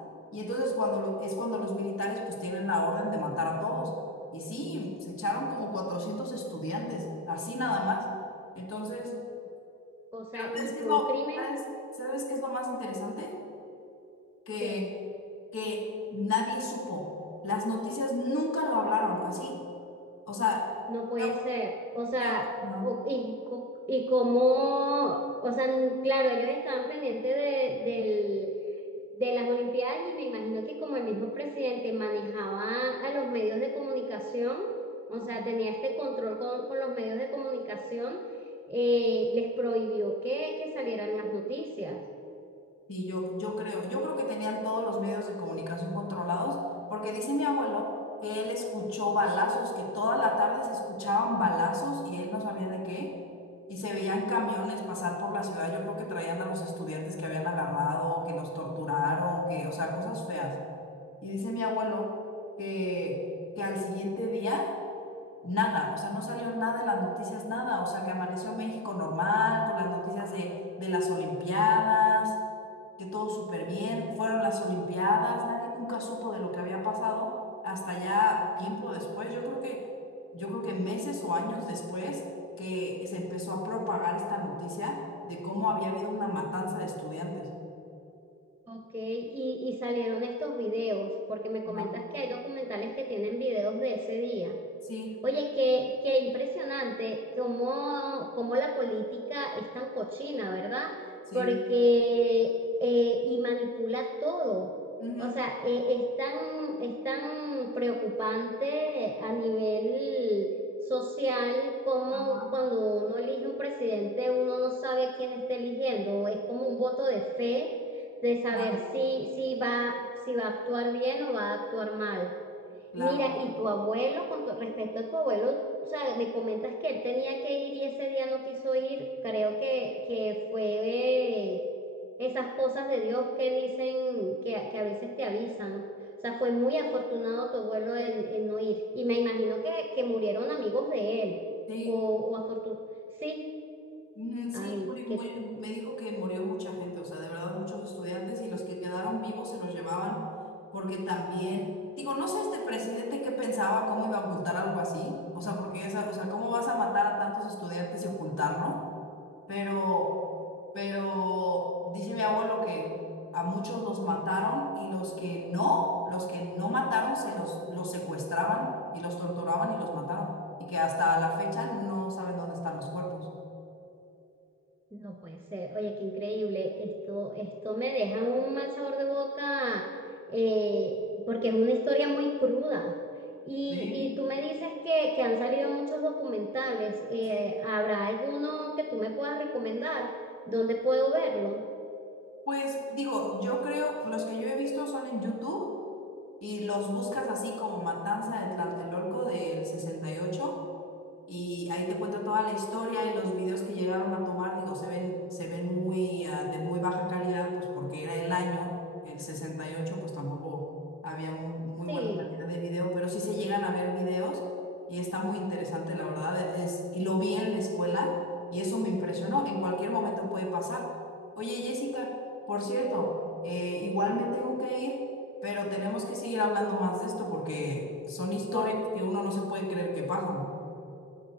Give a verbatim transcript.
Y entonces cuando, lo- es cuando los militares pues tienen la orden de matar a todos. Y sí, se echaron como cuatrocientos estudiantes, así nada más. Entonces, O pero sea, ¿sabes y qué es por lo, crimen, sabes, sabes qué es lo más interesante? ¿qué? Que, que nadie supo. Las noticias nunca lo hablaron así. O sea, No puede no, ser. O sea, o- no. y, co- y cómo, o sea, n- claro, ellos estaban pendientes de, del, de las Olimpiadas y me imagino que como el mismo presidente manejaba a los medios de comunicación, o sea, tenía este control con, con los medios de comunicación, eh, les prohibió que, que salieran las noticias. Sí, yo, yo creo, yo creo que tenían todos los medios de comunicación controlados, porque dice mi abuelo que él escuchó balazos, que toda la tarde se escuchaban balazos y él no sabía de qué, y se veían camiones pasar por la ciudad. Yo creo que traían a los estudiantes que habían agarrado, que los torturaron, que, o sea, cosas feas. Y dice mi abuelo que, que al siguiente día nada, o sea, no salió nada en las noticias, nada, o sea, que amaneció México normal, con las noticias de, de las Olimpiadas, que todo súper bien, fueron las Olimpiadas, nadie nunca supo de lo que había pasado hasta ya tiempo después, yo creo que, yo creo que meses o años después que se empezó a propagar esta noticia de cómo había habido una matanza de estudiantes. Ok, y, y salieron estos videos, porque me Ajá. comentas que hay documentales que tienen videos de ese día. Sí, Oye, qué, qué impresionante cómo, cómo la política es tan cochina, ¿verdad? sí. Porque eh, y manipula todo. O Ujú. sea, eh, es tan, es tan preocupante a nivel social como Ajá. cuando uno elige un presidente, uno no sabe quién está eligiendo. Es como un voto de fe de saber Claro, si, si va, si va a actuar bien o va a actuar mal. Mira, claro. y tu abuelo, con tu- respecto a tu abuelo, o sea, me comentas que él tenía que ir y ese día no quiso ir. Creo que, que fue eh, esas cosas de Dios que dicen que, que a veces te avisan. O sea, fue muy afortunado tu abuelo en, en no ir. Y me imagino que, que murieron amigos de él. O, Sí. o afortunados. Sí, Ujú, sí, ay, muy, que muy, me dijo que murió mucha gente, o sea, de verdad muchos estudiantes y los que quedaron vivos se los llevaban porque también, digo, no sé este presidente qué pensaba, cómo iba a ocultar algo así, o sea, porque esa, o sea, ¿cómo vas a matar a tantos estudiantes y ocultarlo? Pero, pero dice mi abuelo que a muchos los mataron y los que no, los que no mataron se los, los secuestraban y los torturaban y los mataron y que hasta la fecha no saben dónde están los cuerpos. no puede ser. Oye, qué increíble. Esto, esto me deja un mal sabor de boca eh, porque es una historia muy cruda. Y, Sí. y tú me dices que, que han salido muchos documentales. Eh, Sí. ¿habrá alguno que tú me puedas recomendar? ¿Dónde puedo verlo? Pues digo, yo creo, los que yo he visto son en YouTube y los buscas así como Matanza de Tlatelolco del sesenta y ocho y ahí te cuenta toda la historia y los videos que llegaron a tomar, digo, se ven, se ven muy, ah, de muy baja calidad, pues porque era el año, el sesenta y ocho pues tampoco había mu- muy buena Sí, calidad de video, pero sí se llegan a ver videos y está muy interesante, la verdad, es, y lo vi en la escuela y eso me impresionó, en cualquier momento puede pasar. Oye, Jessica, por cierto, eh, igual me tengo que ir, pero tenemos que seguir hablando más de esto porque son historias o- que uno no se puede creer que pasan.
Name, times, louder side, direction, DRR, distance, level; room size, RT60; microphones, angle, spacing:
voice 1, 0.3-4.0 4.3-8.1 8.6-9.2 10.3-11.1 11.4-11.6 12.0-13.4 14.5-14.9 15.5-15.8 16.1-17.1 17.4-19.6 20.3-20.7 21.2-21.4 22.2-22.9 35.3-35.4 42.9-46.6 46.9-47.9 48.2-53.1 53.7-60.6 61.2-62.1 62.6-63.2 63.6-64.7 65.4-72.3 73.0-77.4 77.6-79.9 80.3-82.2 82.6-87.5 91.7-92.0 94.9-95.2 101.3-101.5 105.0-105.4 112.1-112.5 118.5-118.8 122.9-123.3 141.7-142.0 144.2-150.2 150.7-158.8 159.5-160.1 160.7-162.9 163.3-170.3 170.6-173.3 183.7-184.0 187.3-187.5 192.5-195.7 196.4-200.6 201.3-208.7 209.0-210.7 211.0-214.4 214.9-218.2 218.5-220.9 221.4-222.2 222.5-223.2 223.4-225.0 225.4-230.5, left 2 dB, 85° left, 0 dB, 2.4 m, -31 dB
voice 2, 10.1-11.5 14.6-14.8 20.9-22.5 22.8-28.5 29.2-34.7 35.1-38.2 38.7-42.0 88.7-94.6 95.2-100.9 101.3-102.5 102.8-104.7 105.2-110.5 110.9-117.7 118.2-122.3 123.0-125.6 125.9-131.6 132.2-135.9 136.2-141.4 141.9-142.8 143.2-143.5 144.5-145.2 175.0-179.9 180.3-181.0 181.3-182.9 183.4-190.1 190.5-191.7 211.9-212.3 228.5-228.7, equal, 10° right, 4 dB, 0.7 m, -30 dB
15.0 x 9.4 x 7.2 m, 2.9 s
head